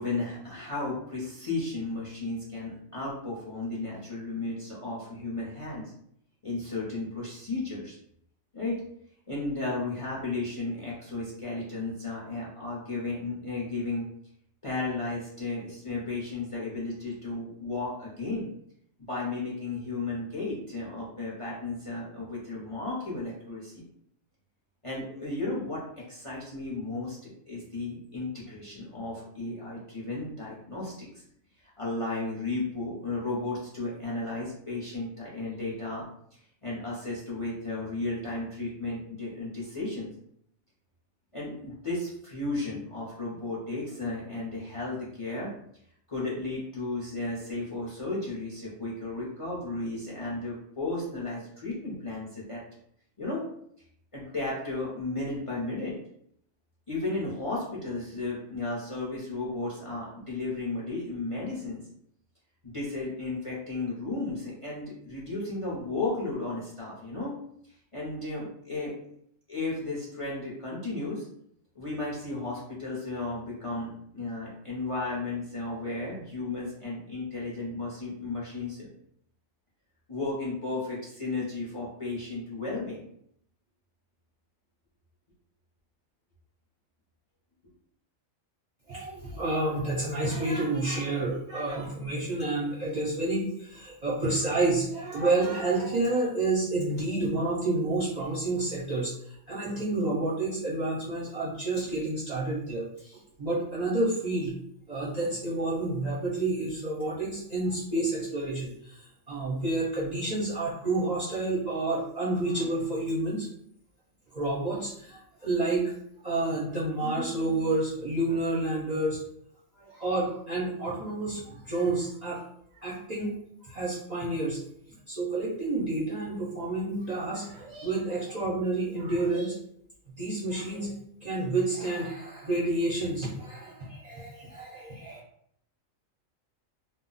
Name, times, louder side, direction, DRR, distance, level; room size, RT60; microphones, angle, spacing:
voice 1, 0.0-5.9 6.4-8.0 8.5-8.8 9.3-14.1 14.6-18.5 19.1-23.8 24.8-31.2 31.6-36.0 36.6-40.1 41.3-45.5 46.1-52.6 53.2-53.5 54.1-55.9 56.9-61.8 62.6-67.3 67.9-69.0 69.5-71.3 71.8-78.9 80.1-83.0, left 2 dB, 40° left, -5 dB, 0.5 m, -34 dB
voice 2, 88.9-104.5 104.9-113.5 114.3-115.9 116.2-119.2 119.8-122.4 122.8-123.3 123.7-124.6 125.1-129.6 130.2-131.0 131.2-135.2, right 2 dB, 45° right, -7 dB, 0.6 m, -29 dB
2.3 x 2.0 x 3.8 m, 0.69 s
omnidirectional pair, 1.4 m